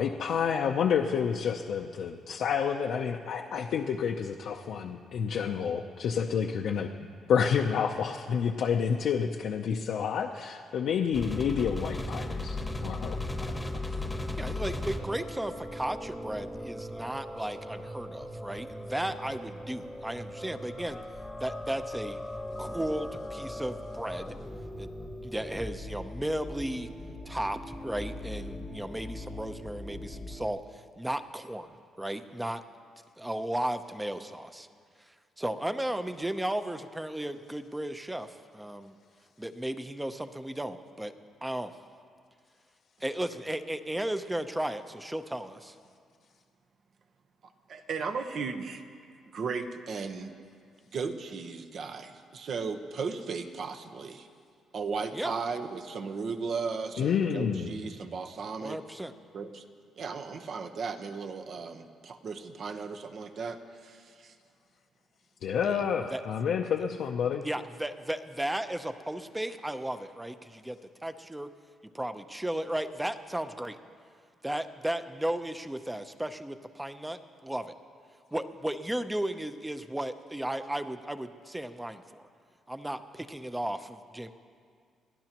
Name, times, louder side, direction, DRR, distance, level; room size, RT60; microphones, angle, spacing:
voice 1, 0.0-6.9 7.3-13.2 13.5-13.7 57.0-57.7 65.4-67.4, left 7 dB, 70° left, 2 dB, 0.7 m, -29 dB
sound 1, 11.1-30.5, left 1 dB, 10° left, 1.2 m, -38 dB
voice 2, 14.4-21.0 21.4-22.2 22.6-24.3 24.8-24.9 25.2-26.9 27.3-32.6 33.2-34.7 35.1-39.0 39.4-41.1 41.4-41.7 43.0-45.8 55.1-55.3 58.6-59.1 66.1-66.2 67.4-71.5 71.9-73.8 74.4-77.7 78.3-82.2 82.7-84.3, right 1 dB, 10° right, 9 dB, 0.7 m, -35 dB
voice 3, 47.7-48.8 49.3-50.3 50.9-54.3 54.7-58.8 59.3-59.6 60.0-64.4 65.6-65.9, right 5 dB, 55° right, 6 dB, 1.0 m, -36 dB
30.0 x 11.0 x 3.0 m, 2.2 s
cardioid pair, 90°, 0 cm